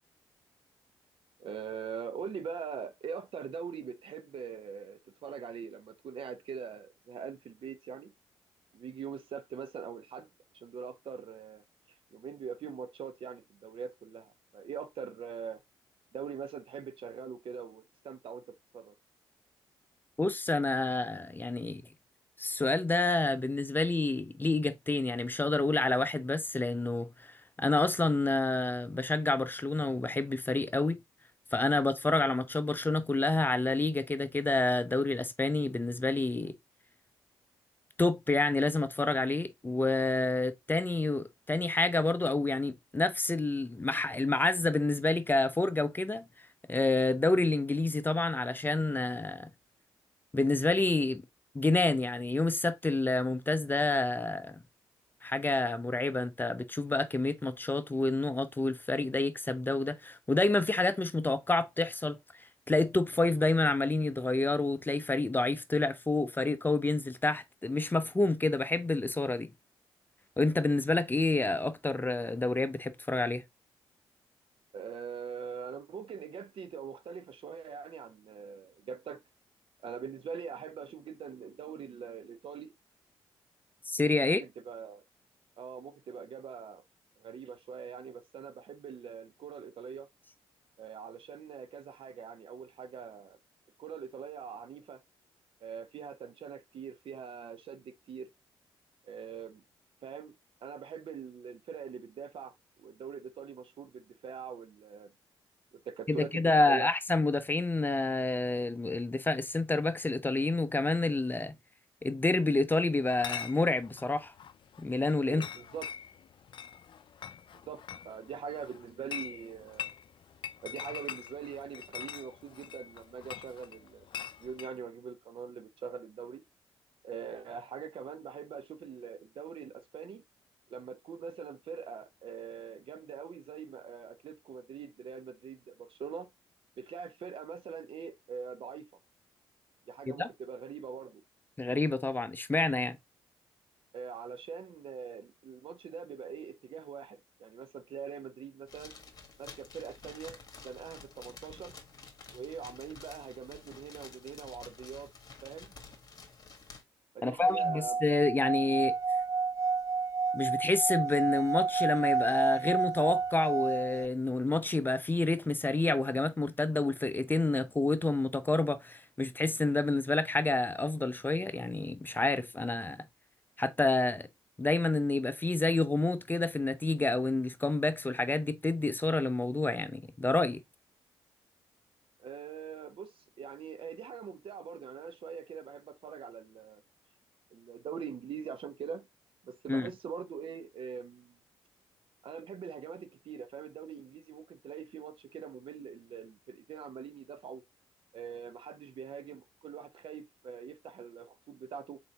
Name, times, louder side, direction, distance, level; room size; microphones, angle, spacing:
voice 1, 1.4-8.1 8.7-10.3 10.5-11.6 11.9-15.6 16.1-18.9 74.7-79.2 79.8-82.7 84.2-85.0 85.6-86.8 87.2-90.1 90.8-93.4 93.8-95.0 95.6-98.3 99.0-99.6 100.0-100.3 100.6-102.5 102.8-105.1 105.9-106.9 115.2-115.9 117.7-119.9 120.6-124.1 124.4-126.4 127.0-130.2 130.7-136.3 136.8-138.9 139.9-141.2 143.9-148.9 149.4-150.4 150.6-151.7 152.3-155.1 155.4-155.7 157.1-158.0 182.2-186.8 187.5-189.1 189.4-191.4 192.2-197.6 198.1-202.0, right 7 dB, 65° right, 0.8 m, -43 dB
voice 2, 20.2-21.8 22.4-31.0 31.5-36.5 38.0-46.3 46.7-49.5 50.3-51.2 51.5-54.6 55.2-62.2 62.7-69.5 70.4-73.4 83.9-84.4 106.1-111.6 112.0-114.3 114.8-115.5 140.1-140.3 141.6-143.0 157.2-158.9 160.3-173.1 173.6-174.3 174.6-180.6 189.7-189.9, left 2 dB, 20° left, 0.7 m, -29 dB
Chatter / Chink clink, 113.0-124.7, left 8 dB, 55° left, 0.5 m, -44 dB
sound 1, 148.7-156.8, left 4 dB, 40° left, 1.5 m, -51 dB
Singing / Glass, 157.4-164.1, right 5 dB, 30° right, 0.4 m, -30 dB
3.9 x 3.9 x 2.9 m
supercardioid pair, 65°, 10 cm